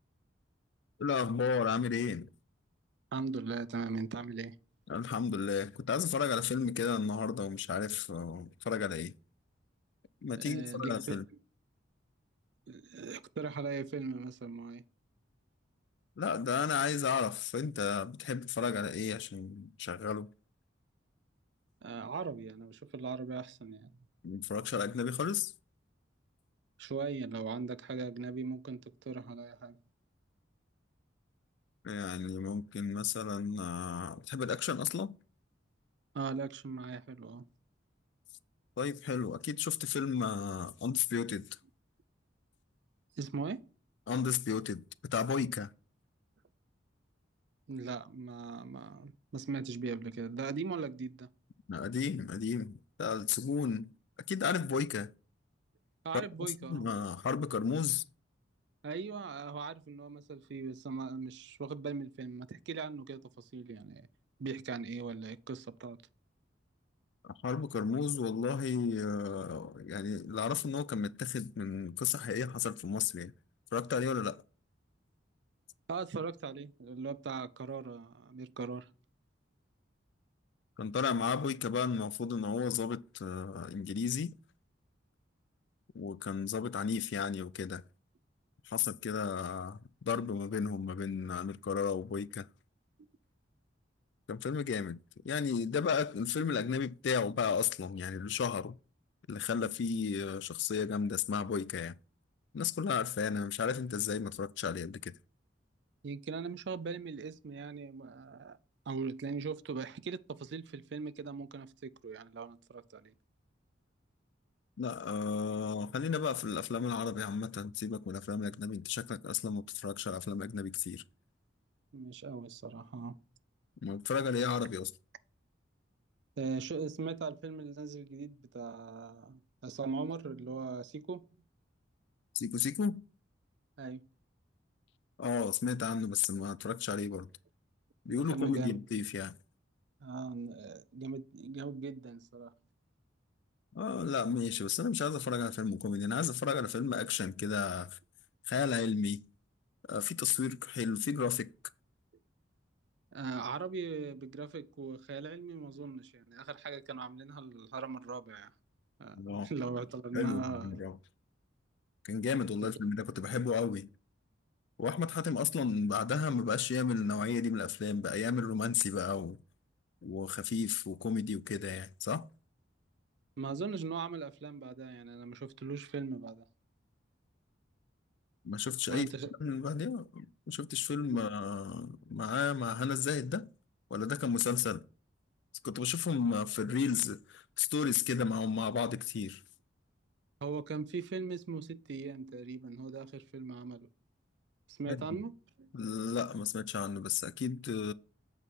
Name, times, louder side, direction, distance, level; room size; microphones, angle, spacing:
voice 1, 1.0-2.3 4.9-9.1 10.2-11.2 16.2-20.3 24.2-25.5 31.8-35.2 38.8-41.5 44.1-45.7 51.7-53.9 54.3-55.1 56.1-56.2 56.6-58.0 67.2-73.3 73.7-74.4 80.8-84.4 85.9-87.8 88.7-92.5 94.3-98.8 99.3-102.0 102.5-105.1 114.8-121.0 123.8-124.9 132.3-133.0 135.2-137.3 138.1-139.4 143.7-147.9 148.5-149.2 149.9-151.5 159.2-159.5 160.1-161.0 162.0-163.9 164.8-169.4 170.0-172.3 178.4-179.1 179.4-183.5 183.9-184.9 185.6-189.4 194.9-195.0 195.7-197.9, left 6 dB, 65° left, 0.4 m, -33 dB
voice 2, 3.1-4.5 10.4-11.2 12.7-14.8 21.8-23.9 26.8-29.8 36.1-37.5 43.2-43.6 47.7-51.3 56.0-56.9 58.8-64.1 64.4-66.0 75.9-78.9 106.0-108.6 108.9-113.1 121.9-123.2 126.4-131.2 133.8-134.0 138.1-138.8 140.0-142.5 153.1-158.5 159.0-160.8 173.4-176.4 178.9-179.3 181.1-181.2 190.4-193.9 194.7-195.3 195.6-195.7, right 4 dB, 65° right, 0.4 m, -40 dB
8.2 x 4.7 x 5.3 m
head